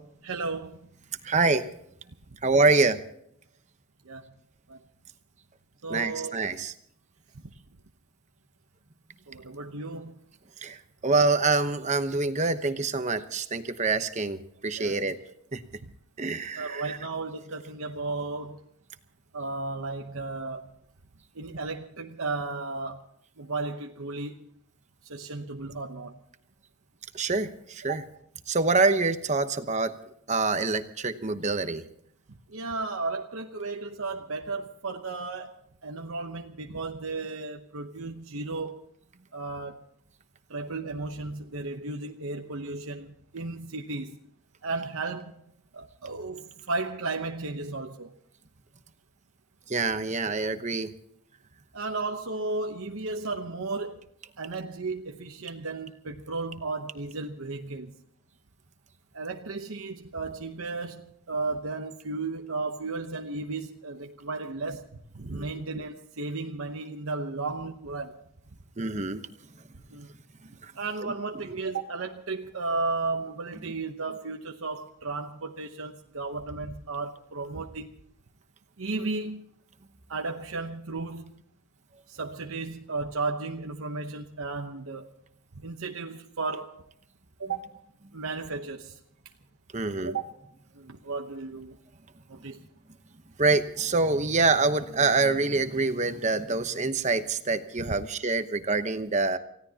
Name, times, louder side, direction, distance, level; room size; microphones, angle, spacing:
voice 1, 0.2-0.8 4.0-4.3 4.7-4.8 5.8-6.3 7.4-7.5 9.3-10.1 14.8-15.0 16.6-18.6 19.3-20.7 21.3-23.0 23.4-24.5 25.0-26.2 27.9-28.1 32.5-38.9 39.3-39.8 40.5-44.2 44.6-45.3 45.7-48.1 51.7-54.0 54.4-58.0 59.1-64.9 65.1-68.2 69.9-70.1 70.7-77.9 78.8-79.4 80.1-81.3 82.1-85.1 85.6-86.9 87.4-87.7 88.1-89.0 90.0-90.3 90.7-91.8 92.3-92.6, right 3 dB, 70° right, 0.9 m, -34 dB
voice 2, 1.2-1.6 2.4-3.0 5.9-6.7 10.6-10.8 11.0-15.2 15.5-15.6 16.2-17.0 27.1-28.0 28.5-29.9 30.3-31.8 49.7-50.9 65.2-65.4 68.8-69.3 70.6-70.7 89.7-90.2 93.4-99.4, right 3 dB, 30° right, 1.0 m, -26 dB
29.5 x 16.5 x 2.9 m
head